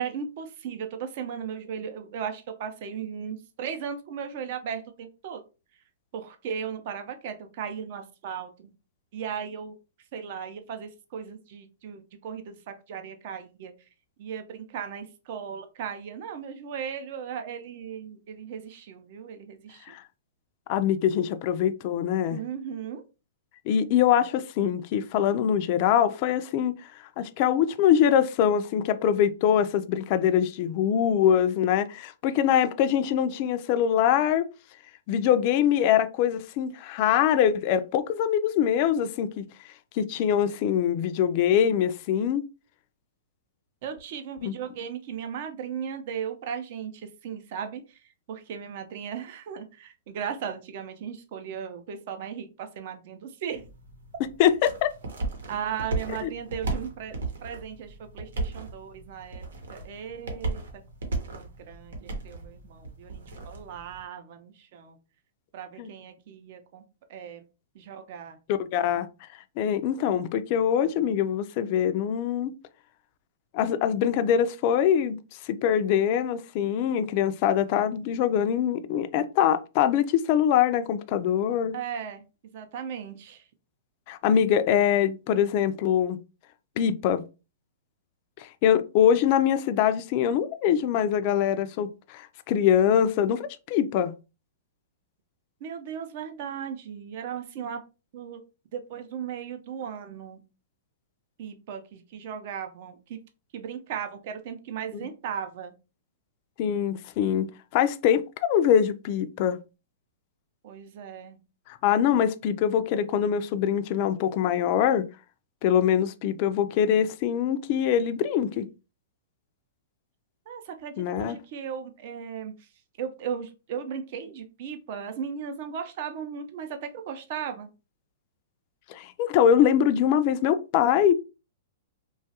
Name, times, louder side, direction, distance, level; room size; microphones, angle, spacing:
voice 1, 0.0-5.4 6.1-8.7 9.1-9.8 10.1-13.7 14.2-19.9 22.3-23.0 43.8-47.8 48.3-53.6 55.5-59.4 59.7-60.6 61.2-65.0 65.5-66.8 67.1-67.4 67.7-68.4 81.7-82.2 82.5-83.4 95.6-97.8 98.1-98.4 98.7-100.4 101.4-103.2 103.5-105.7 110.6-111.4 120.5-122.5 123.0-127.7, right 7 dB, 50° right, 0.5 m, -36 dB
voice 2, 20.7-22.4 23.7-26.7 27.2-34.5 35.1-39.4 39.9-42.4 44.4-44.5 54.4-54.9 56.2-56.3 65.8-65.9 68.5-69.1 69.6-72.5 73.5-75.2 75.4-81.7 84.1-86.2 86.8-87.2 88.4-94.1 104.9-105.1 106.6-107.5 107.7-109.6 111.8-115.1 115.6-118.7 121.0-121.4 128.9-131.1, left 9 dB, 40° left, 0.3 m, -23 dB
sound 1, 53.5-64.0, right 3 dB, 90° right, 0.9 m, -36 dB
3.0 x 2.3 x 2.8 m
hypercardioid pair, 145°, 0 cm